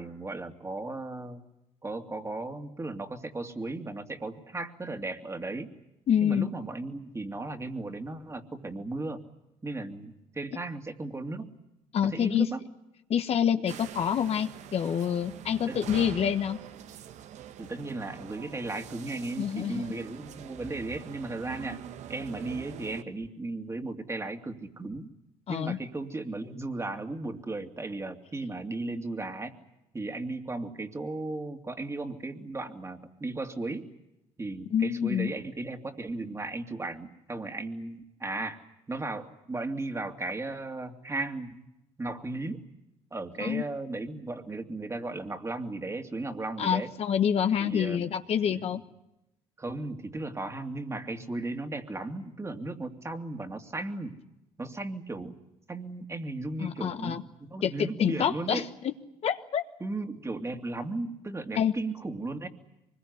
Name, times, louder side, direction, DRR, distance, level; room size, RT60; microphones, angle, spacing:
voice 1, 0.0-1.4 1.8-5.7 6.2-9.2 9.6-11.5 12.0-12.6 15.7-15.8 17.6-21.8 22.1-25.1 25.5-29.5 29.9-33.9 34.4-38.6 38.9-41.6 42.0-42.6 43.1-46.9 47.6-48.1 48.5-48.8 49.6-54.2 54.6-55.3 55.7-58.7 59.8-62.5, right 2 dB, 25° right, 5 dB, 2.6 m, -36 dB
voice 2, 6.1-6.5 11.9-12.5 13.1-16.6 19.4-19.8 25.5-25.8 34.7-35.3 43.4-43.6 46.6-48.8 56.6-57.2 57.6-58.9 59.2-59.6 61.5-61.7, left 8 dB, 60° left, 9 dB, 1.2 m, -27 dB
sound 1, 13.7-23.0, right 9 dB, 70° right, 1.1 m, -44 dB
24.5 x 21.5 x 9.7 m, 0.89 s
supercardioid pair, 70°, 12 cm